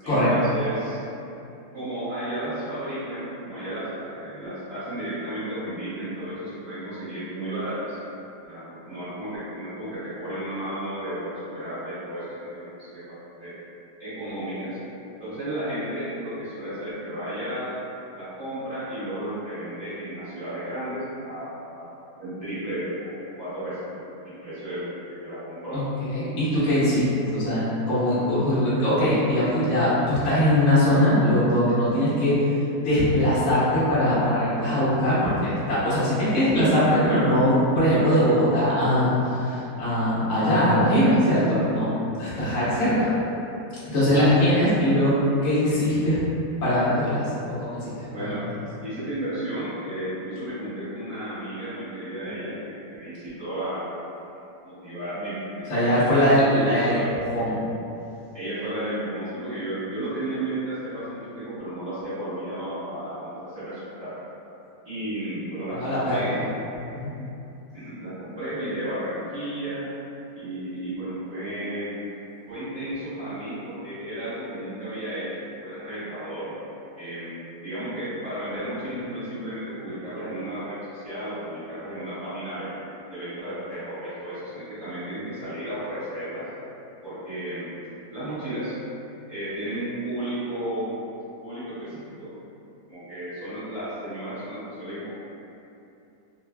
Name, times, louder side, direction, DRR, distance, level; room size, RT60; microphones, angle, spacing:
voice 1, 0.0-1.0 1.7-8.0 8.4-13.5 14.0-14.8 15.2-17.8 18.1-21.9 22.2-25.8 44.1-44.5 48.1-48.4 48.8-53.9 54.3-56.2 56.9-57.1 58.3-64.1 64.8-66.4 67.7-69.9 70.3-72.0 72.5-76.5 76.9-82.8 83.1-86.5 87.0-87.8 88.1-88.7 89.3-91.0 91.4-92.3 92.9-95.1, right 1 dB, 30° right, -16 dB, 0.5 m, -33 dB
voice 2, 25.7-32.4 32.8-41.9 42.2-43.1 43.9-45.2 45.4-46.2 46.6-47.9 48.2-48.3 52.2-52.3 55.7-57.1 57.3-57.6 65.7-66.2 66.8-67.1, equal, 50° left, -11 dB, 1.0 m, -21 dB
3.1 x 2.1 x 2.2 m, 2.8 s
omnidirectional pair, 1.8 m